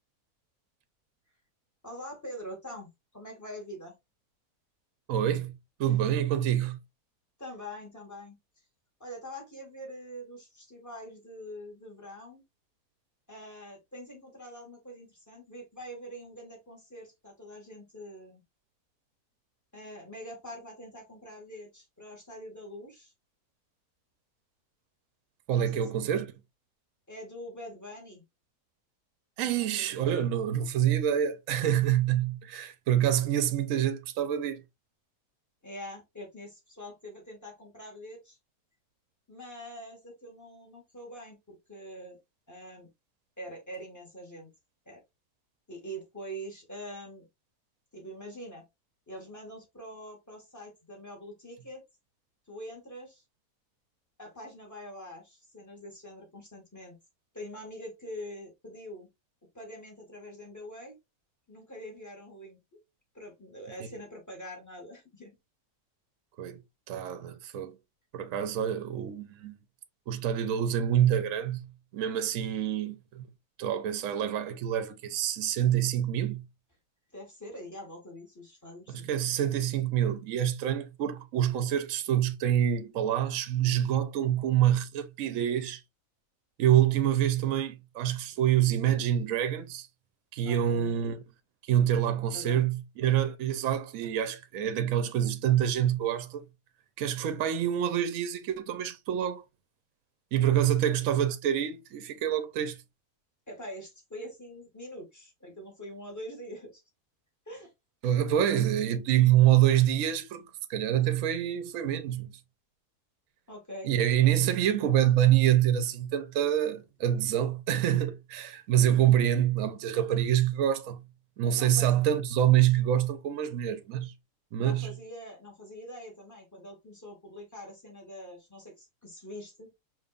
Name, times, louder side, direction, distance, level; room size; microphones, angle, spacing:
voice 1, 1.8-2.9 3.1-3.9 5.8-6.2 7.4-8.3 9.0-12.4 13.3-18.4 19.7-23.1 25.5-25.9 27.1-28.2 29.6-29.9 35.6-38.4 39.3-42.2 42.5-42.9 43.4-44.5 44.8-45.0 45.7-47.3 47.9-48.6 49.1-51.8 52.5-53.2 54.2-57.0 57.3-59.1 59.5-60.9 61.5-62.8 63.1-65.3 77.1-79.1 90.4-91.0 92.3-92.6 100.3-100.6 103.5-106.8 107.5-107.7 113.5-113.9 119.0-119.1 121.5-121.9 124.6-129.7, equal, 10° left, 1.5 m, -44 dB
voice 2, 5.1-6.8 25.5-26.3 29.4-34.6 66.4-66.6 66.9-67.8 68.1-69.6 70.1-73.3 73.6-76.4 78.9-85.8 86.6-89.9 90.3-91.2 91.6-96.4 97.0-99.4 100.3-102.8 108.0-110.4 110.7-112.3 113.8-121.0 121.4-124.1 124.5-124.9, right 11 dB, 70° right, 1.0 m, -26 dB
5.2 x 2.8 x 2.4 m
omnidirectional pair, 1.6 m